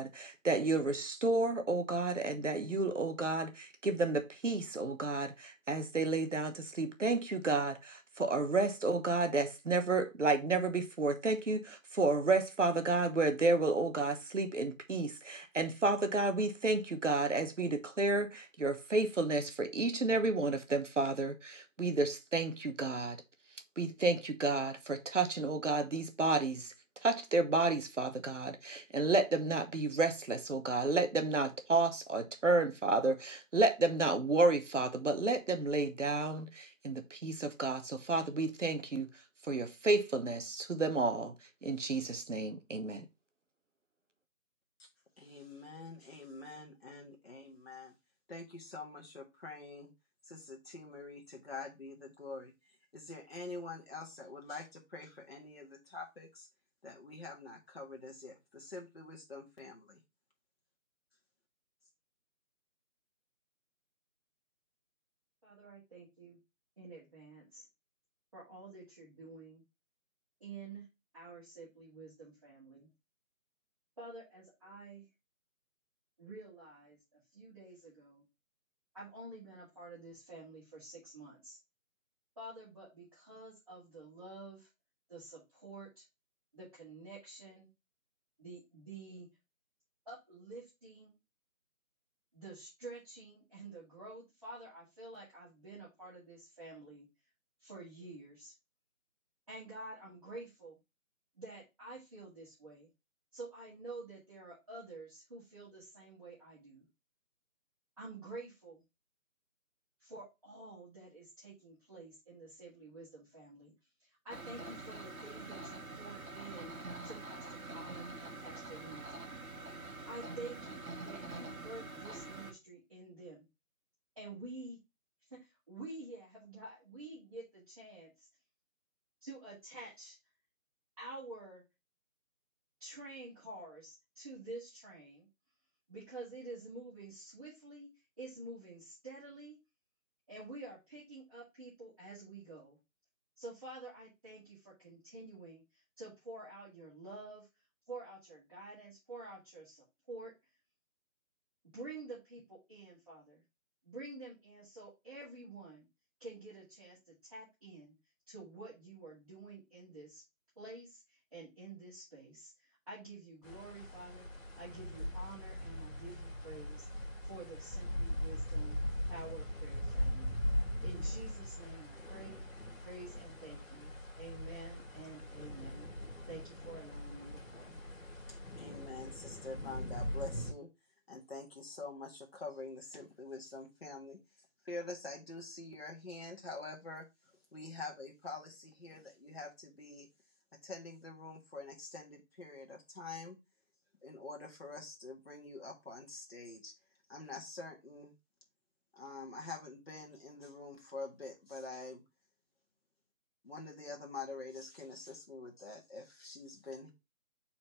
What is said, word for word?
that you'll restore, oh God, and that you'll, oh God, give them the peace, oh God, as they lay down to sleep. Thank you, God, for a rest, oh God, that's never like never before. Thank you for a rest, Father God, where there will, oh God, sleep in peace. And Father God, we thank you, God, as we declare your faithfulness for each and every one of them, Father. We just thank you, God. We thank you, God, for touching, oh God, these bodies. Touch their bodies, Father God, and let them not be restless, oh God. Let them not toss or turn, Father. Let them not worry, Father, but let them lay down in the peace of God. So, Father, we thank you for your faithfulness to them all. In Jesus' name, amen. Amen, amen, and amen. Thank you so much for praying, Sister T. Marie. To God be the glory. Is there anyone else that would like to pray for any of the topics that we have not covered as yet? The Simply Wisdom family. Father, I thank you in advance for all that you're doing in our Simply Wisdom family. Father, as I realized a few days ago, I've only been a part of this family for six months. Father, but because of the love, the support, the connection, the the uplifting, the stretching, and the growth, Father, I feel like I've been a part of this family for years. And God, I'm grateful that I feel this way. So I know that there are others who feel the same way I do. I'm grateful for all that is taking place in the Simply Wisdom family. I thank you for the things that you poured in to Pastor Colin and Pastor Ruth. I thank you that you birthed this ministry in them. And we we have got we get the chance to attach our train cars to this train because it is moving swiftly, it's moving steadily, and we are picking up people as we go. So, Father, I thank you for continuing to pour out your love, pour out your guidance, pour out your support. Bring the people in, Father. Bring them in so everyone can get a chance to tap in to what you are doing in this place and in this space. I give you glory, Father. I give you honor, and I give you praise for the Simply Wisdom Power Prayer family. In Jesus' name, I pray, praise, and thank you. Amen and amen. Thank you for allowing me to pray. Amen, Sister Yvonne. God bless you. And thank you so much for covering the Simply Wisdom family. Fearless, I do see your hand. However, we have a policy here that you have to be attending the room for an extended period of time in order for us to bring you up on stage. I'm not certain. Um, I haven't been in the room for a bit, but I, one of the other moderators can assist me with that if she's been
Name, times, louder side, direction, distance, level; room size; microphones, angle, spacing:
voice 1, 0.0-23.2 23.8-26.7 27.0-39.1 39.4-41.3 41.6-43.1, right 3 dB, 60° right, 1.1 m, -31 dB
voice 2, 45.2-48.0 48.3-49.9 50.3-52.5 52.9-56.5 56.8-60.0 178.5-180.7 181.1-184.2 184.7-187.1 187.5-190.1 190.6-193.4 194.0-196.7 197.1-198.1 198.9-202.0 203.4-206.9, left 3 dB, 45° left, 1.8 m, -46 dB
voice 3, 65.4-66.4 66.8-67.7 68.3-69.6 70.4-70.9 71.1-72.9 74.0-75.1 76.2-78.2 78.9-81.6 82.4-84.7 85.1-86.0 86.5-87.7 88.4-89.3 90.1-91.2 92.3-97.1 97.6-98.5 99.5-100.8 101.4-102.9 103.3-106.9 108.0-108.8 110.0-113.7 114.0-116.7 117.0-119.0 120.1-123.5 124.2-124.8 125.3-128.3 129.2-130.2 131.0-131.6 132.8-135.3 135.9-137.9 138.2-139.6 140.3-142.8 143.4-147.5 147.9-150.3 151.7-153.4 153.8-155.9 156.2-158.0 158.3-160.2 160.6-164.3 164.6-168.8 169.1-170.4 170.8-172.4 172.8-173.9 174.2-175.9 176.3-177.8, right 2 dB, 25° right, 2.0 m, -49 dB
sound 1, 114.3-122.5, right 2 dB, 85° right, 1.8 m, -45 dB
sound 2, 163.4-180.5, left 1 dB, 70° left, 2.2 m, -39 dB
4.3 x 4.2 x 5.3 m
figure-of-eight pair, 175°, 41 cm